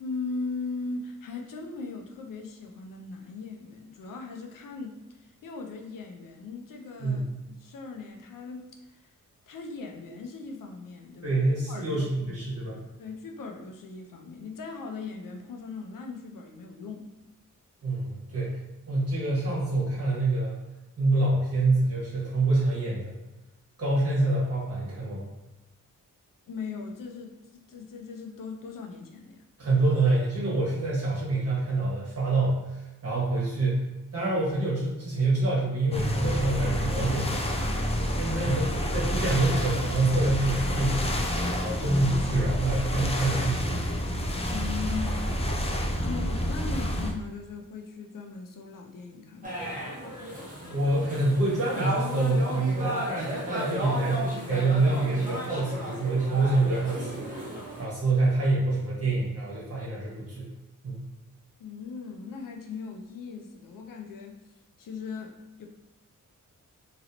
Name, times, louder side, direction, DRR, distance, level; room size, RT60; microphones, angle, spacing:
voice 1, 0.0-9.0 9.5-11.4 11.7-12.4 13.0-17.1 26.5-29.4 44.5-45.5 46.0-49.6 61.6-65.7, left 4 dB, 80° left, 2 dB, 0.6 m, -39 dB
voice 2, 11.2-12.8 17.8-18.5 18.9-20.6 21.0-23.2 23.8-25.3 29.6-33.8 34.1-37.3 37.8-41.0 41.5-43.8 50.7-57.5 57.8-60.5 60.8-61.1, right 2 dB, 45° right, -7 dB, 1.5 m, -26 dB
sound 1, 35.9-47.1, equal, 20° left, 0.4 m, -29 dB
korea flohmarkt, 49.4-57.8, right 1 dB, 25° right, 0.9 m, -34 dB
3.0 x 2.6 x 2.9 m, 0.99 s
wide cardioid pair, 105°, 32 cm